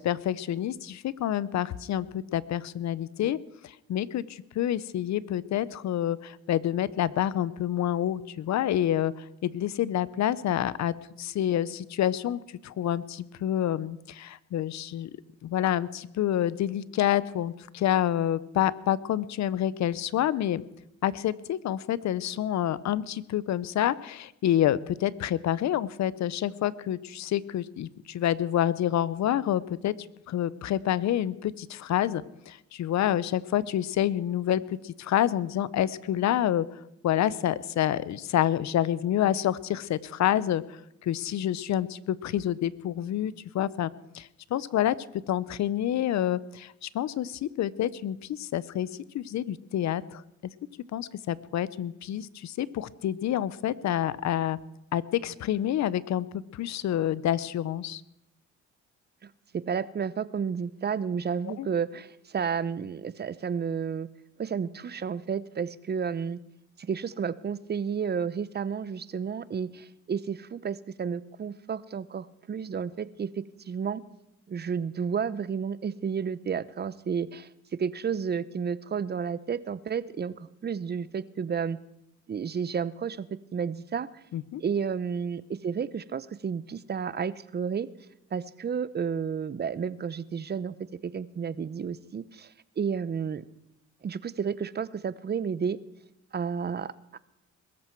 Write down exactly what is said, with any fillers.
perfectionniste, il fait quand même partie un peu de ta personnalité, mais que tu peux essayer peut-être, heu, bah, de mettre la barre un peu moins haut, tu vois? Et heu et de laisser de la place à à toutes ces, heu, situations que tu trouves un petit peu, hem, heu, je voilà, un petit peu, heu, délicates ou en tout cas, heu, pas pas comme tu aimerais qu'elles soient, mais accepter qu'en fait elles sont, heu, un petit peu comme ça et heu, peut-être préparer en fait, à chaque fois que tu sais que i tu vas devoir dire au revoir, heu, peut-être tu peux préparer une petite phrase, tu vois? Heu, chaque fois tu essayes une nouvelle petite phrase en disant: «Est-ce que là, heu, voilà, ça ça ça j'arrive mieux à sortir cette phrase, heu, que si je suis un petit peu prise au dépourvu?» tu vois? Enfin, je pense que voilà, tu peux t'entraîner, heu, je pense aussi peut-être une piste, ça serait si tu faisais du théâtre. Est-ce que tu penses que ça pourrait être une piste, tu sais, pour t'aider en fait à à à t'exprimer avec un peu plus, heu, d'assurance? C'est pas la première fois qu'on me dit ça, donc j'avoue Ouais. que ça, mmh, ça ça me ouais, ça me touche, en fait, parce que, hem, c'est quelque chose qu'on m'a conseillé, heu, récemment justement et et c'est fou parce que ça me conforte encore plus dans le fait qu'effectivement, je dois vraiment essayer le théâtre, hein. C'est c'est quelque chose, heu, qui me trotte dans la tête, en fait et encore plus du fait que, bah, j'ai j'ai un proche, en fait, qui m'a dit ça Mmh mh. et hem et c'est vrai que je pense que c'est une piste à à explorer parce que, heu, bah, même quand j'étais jeune, en fait, il y a quelqu'un qui me l'avait dit aussi et hem, du coup, c'est vrai que je pense que ça pourrait m'aider à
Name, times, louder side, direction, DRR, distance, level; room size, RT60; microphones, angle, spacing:
voice 1, 0.0-3.4 3.6-15.1 15.4-20.6 21.0-29.9 30.3-36.6 37.0-44.9 45.3-48.9 49.1-50.2 50.9-54.6 54.9-58.0 61.6-61.7 84.3-84.6, left 11 dB, 65° left, 19 dB, 0.7 m, -28 dB
voice 2, 59.5-64.1 64.4-66.4 66.8-74.0 74.5-81.8 82.3-83.3 83.5-84.1 84.6-87.9 88.3-90.7 91.0-93.4 94.0-95.8 96.3-97.2, right 6 dB, 35° right, 17 dB, 0.7 m, -31 dB
21.5 x 13.5 x 4.6 m, 0.83 s
cardioid pair, 90°, 30 cm